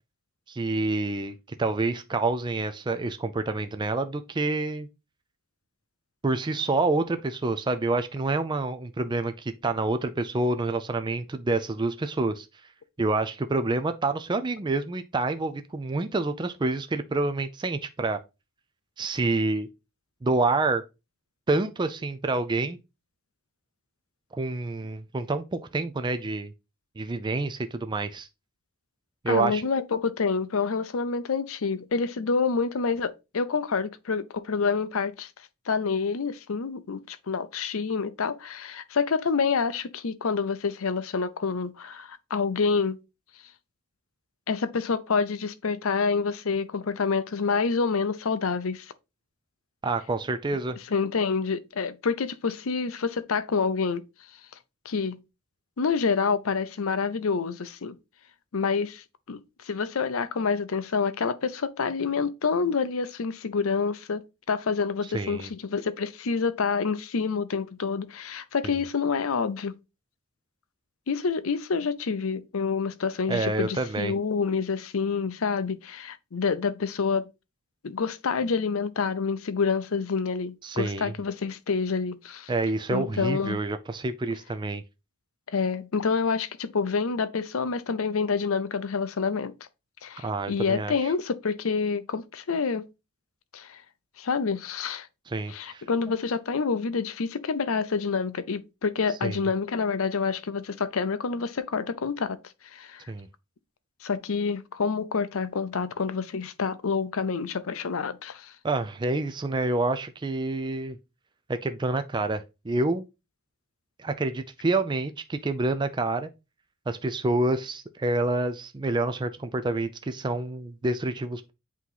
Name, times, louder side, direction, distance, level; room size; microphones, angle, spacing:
voice 1, 0.5-4.9 6.2-12.5 13.0-18.2 19.0-19.7 20.2-20.8 21.5-22.8 24.3-26.5 27.0-28.3 29.2-29.6 49.8-50.8 65.1-65.5 68.6-68.7 73.3-74.1 80.6-81.1 82.5-84.8 90.2-90.9 95.3-95.8 99.2-99.4 103.1-103.3 108.6-111.0 111.5-113.0 114.0-116.3 116.9-121.5, right 2 dB, 20° right, 0.4 m, -28 dB
voice 2, 29.3-35.3 35.7-43.0 44.5-48.9 50.5-50.6 50.9-54.0 54.8-55.2 55.8-57.9 58.5-64.2 64.5-69.8 71.1-77.3 77.8-82.5 82.9-83.6 85.5-89.5 90.0-92.9 93.5-93.8 94.2-95.1 95.5-102.4 102.7-103.0 104.0-108.5, left 5 dB, 70° left, 0.6 m, -27 dB
8.2 x 3.0 x 3.8 m
head